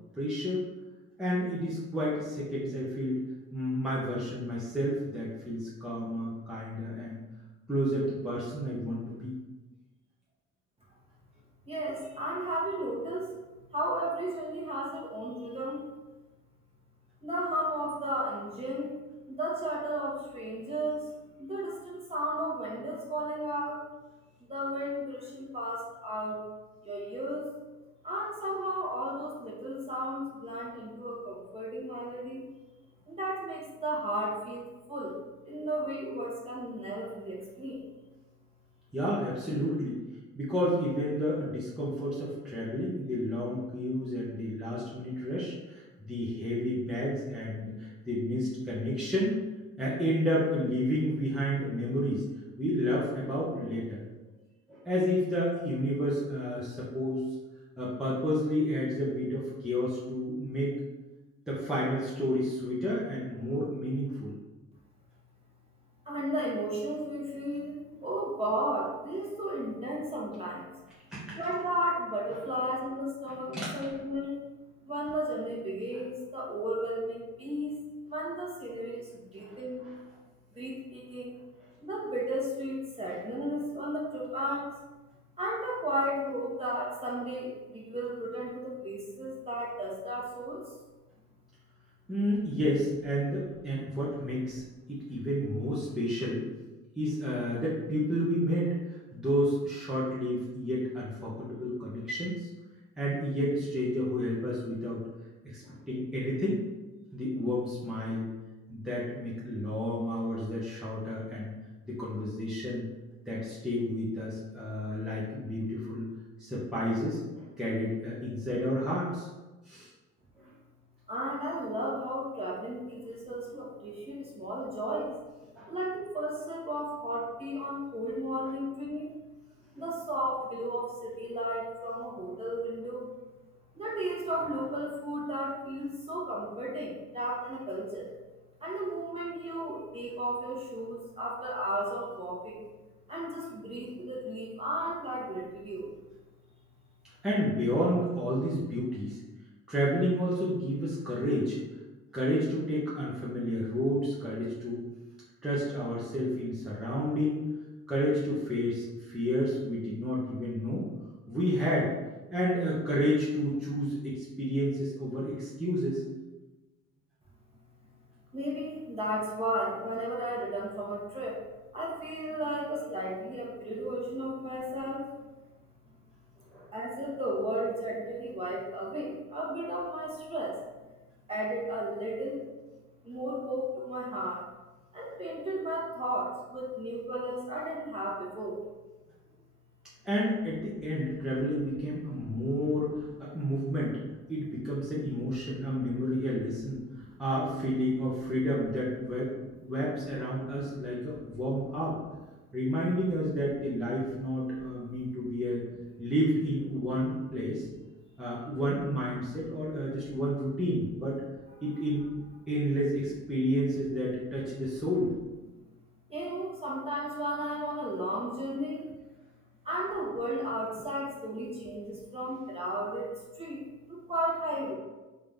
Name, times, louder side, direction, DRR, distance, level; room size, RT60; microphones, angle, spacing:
voice 1, 0.1-0.8 1.2-3.2 3.5-7.2 7.7-9.4 38.9-40.0 40.3-49.3 49.8-52.2 52.6-54.0 54.7-57.2 57.8-60.7 61.5-64.4 71.1-71.4 72.6-72.7 73.5-73.8 79.4-79.9 92.1-96.4 97.0-102.5 103.0-105.0 105.4-106.6 107.1-108.3 108.7-111.5 111.9-112.9 113.2-116.1 116.4-119.3 119.7-119.9 120.4-120.5 125.6-125.8 138.6-138.7 147.2-149.2 149.7-151.6 152.1-154.8 155.4-157.5 157.9-160.9 161.3-161.9 162.3-166.0 176.5-176.7 190.0-194.0 194.3-199.3 199.6-202.0 202.5-205.6 206.0-207.7 208.2-211.2 211.6-212.1 212.5-215.1, equal, ahead, -9 dB, 0.9 m, -31 dB
voice 2, 11.7-15.9 17.2-18.9 19.3-21.1 21.4-23.8 24.4-26.4 26.8-27.5 28.0-32.4 33.1-37.8 66.0-70.7 71.4-74.4 74.9-77.7 78.0-79.8 80.5-81.3 81.8-84.7 85.4-90.6 121.1-125.1 125.7-129.1 129.7-133.1 133.7-138.1 138.6-142.6 143.1-145.9 168.3-171.4 171.7-175.2 176.7-180.6 181.3-182.5 183.0-184.4 184.9-188.6 195.8-195.9 197.0-197.1 200.4-200.5 216.1-218.9 219.6-224.7, right 1 dB, 20° right, -5 dB, 1.3 m, -34 dB
3.6 x 2.8 x 3.6 m, 1.1 s
cardioid pair, 90°, 30 cm